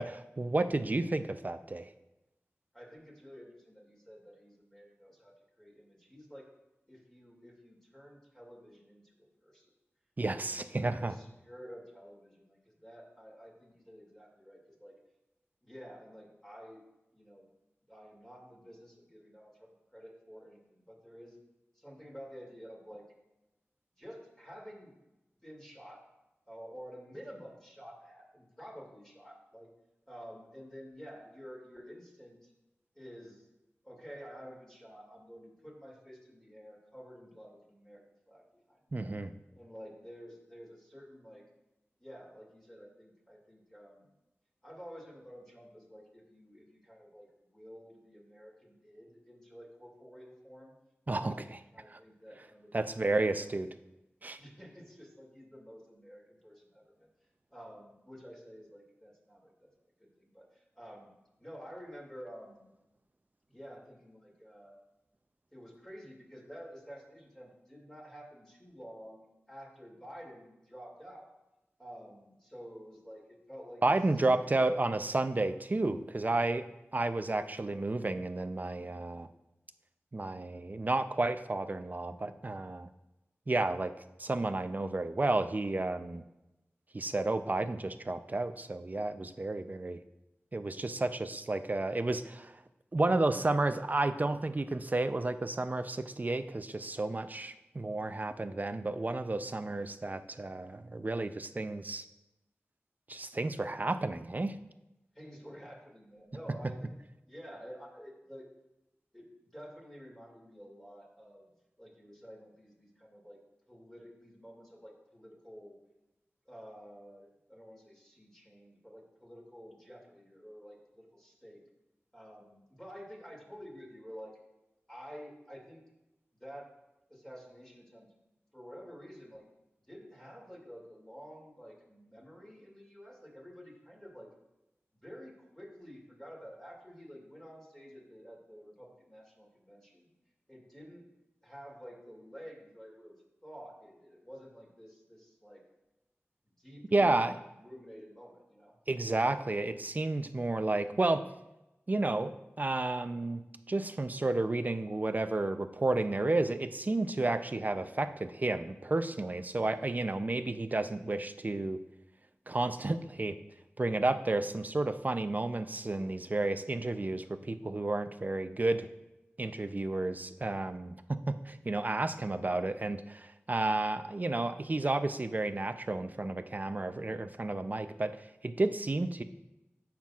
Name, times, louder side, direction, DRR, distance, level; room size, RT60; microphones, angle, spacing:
voice 1, 0.0-1.9 10.2-11.1 38.9-39.3 51.1-51.3 51.9-52.0 52.7-53.7 54.2-54.4 73.8-76.7 76.9-79.3 80.1-82.9 83.5-83.9 84.2-86.2 86.9-90.0 90.5-92.6 92.9-102.0 103.1-104.6 146.9-147.4 148.9-151.2 151.9-161.8 162.5-163.4 163.8-168.9 169.4-178.2 178.4-179.2, right 2 dB, 40° right, 10 dB, 0.5 m, -31 dB
voice 2, 2.7-6.5 6.9-9.7 10.4-14.9 15.6-16.8 17.1-17.5 17.9-21.4 21.7-23.0 24.0-25.0 25.4-26.1 26.5-29.7 30.1-32.5 32.9-33.5 33.8-38.9 39.5-41.4 42.0-44.1 44.6-50.7 51.1-53.4 54.3-57.1 57.5-59.5 60.0-62.7 63.5-64.8 65.5-71.3 71.8-73.8 74.2-74.5 105.1-106.9 107.3-108.5 109.1-113.4 113.7-115.8 116.5-121.6 122.1-124.4 124.9-125.8 126.3-126.8 127.1-128.1 128.5-129.4 129.9-134.3 135.0-140.1 140.5-141.1 141.4-143.1 143.4-145.6 146.6-148.8, equal, 10° left, -3 dB, 2.4 m, -51 dB
16.0 x 5.9 x 2.4 m, 0.95 s
wide cardioid pair, 65°, 5 cm